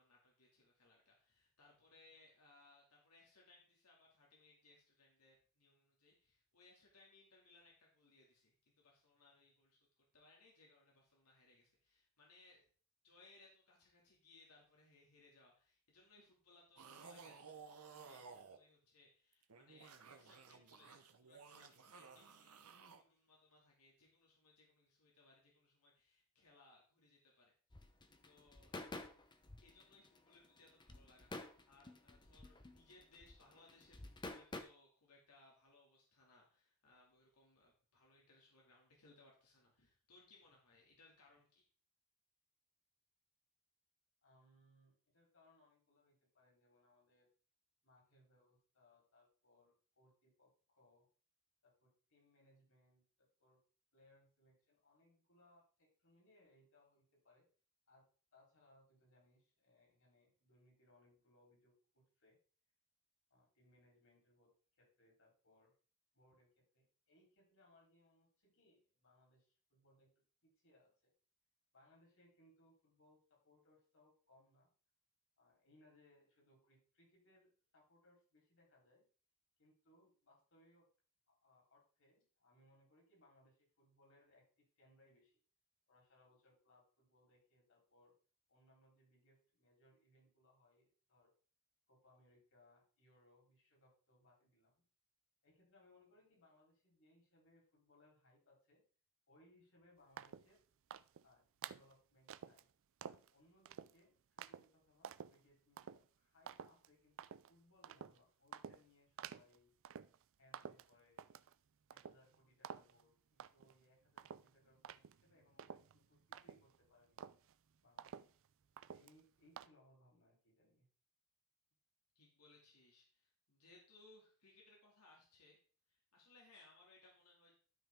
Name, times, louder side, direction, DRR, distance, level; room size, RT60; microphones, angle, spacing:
voice 1, 0.0-12.6 13.0-22.5 22.8-27.5 28.2-28.7 29.6-41.6 122.1-125.6 125.9-127.5, left 3 dB, 90° left, -2 dB, 2.6 m, -67 dB
sound 1, 16.8-18.6 19.3-23.0, right 5 dB, 85° right, 1.1 m, -57 dB
sound 2, 27.7-34.6, left 2 dB, 20° left, 0.8 m, -51 dB
voice 2, 44.2-47.3 47.8-51.1 51.6-53.6 53.9-57.5 57.9-62.4 63.3-65.7 66.1-70.1 70.4-71.1 71.7-74.7 75.4-79.0 79.6-80.9 81.3-85.4 85.9-88.1 88.5-91.3 91.9-94.8 95.4-98.8 99.3-100.6 101.2-102.7 103.0-107.1 107.5-109.7 110.4-111.2 111.9-116.2 116.4-117.2 117.8-118.3 118.9-120.9, left 1 dB, 60° left, -2 dB, 3.9 m, -71 dB
sound 3, 100.2-100.5 100.9-101.2 101.6-101.9 102.3-102.6 103.0-103.3 103.6-104.0 104.4-104.7 105.0-105.4 105.8-106.0 106.5-106.9 107.2-107.5 107.8-108.2 108.5-108.8 109.2-109.6 109.8-110.2 110.5-111.5 111.9-112.4 112.6-113.0 113.4-113.8 114.2-116.8 117.2-117.5 118.0-118.5 118.8-119.2 119.6-119.7, right 8 dB, 60° right, 0.4 m, -51 dB
12.5 x 5.7 x 3.7 m, 0.41 s
head